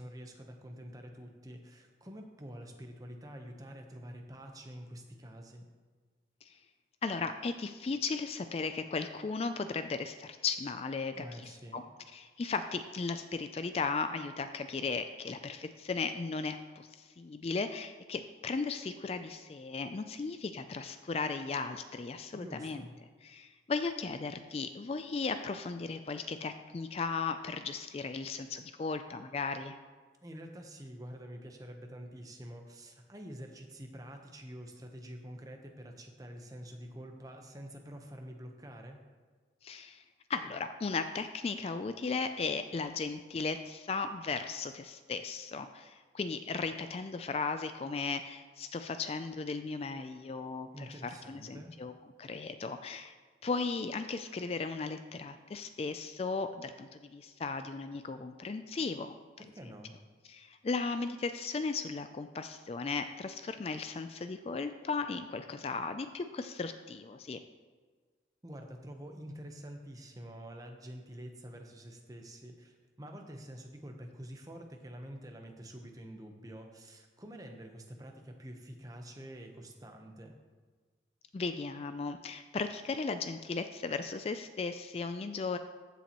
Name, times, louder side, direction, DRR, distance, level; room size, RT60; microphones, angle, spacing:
voice 1, 0.0-5.7 11.1-11.8 22.3-22.9 30.2-39.0 50.7-51.8 59.4-59.9 68.4-80.4, equal, 20° right, 3 dB, 0.9 m, -47 dB
voice 2, 7.0-11.8 12.1-22.8 23.2-29.8 39.6-40.0 40.3-51.9 52.2-53.1 53.4-59.2 60.3-67.4 81.3-85.6, left 4 dB, 35° left, 9 dB, 0.3 m, -36 dB
14.5 x 7.0 x 3.0 m, 1.5 s
head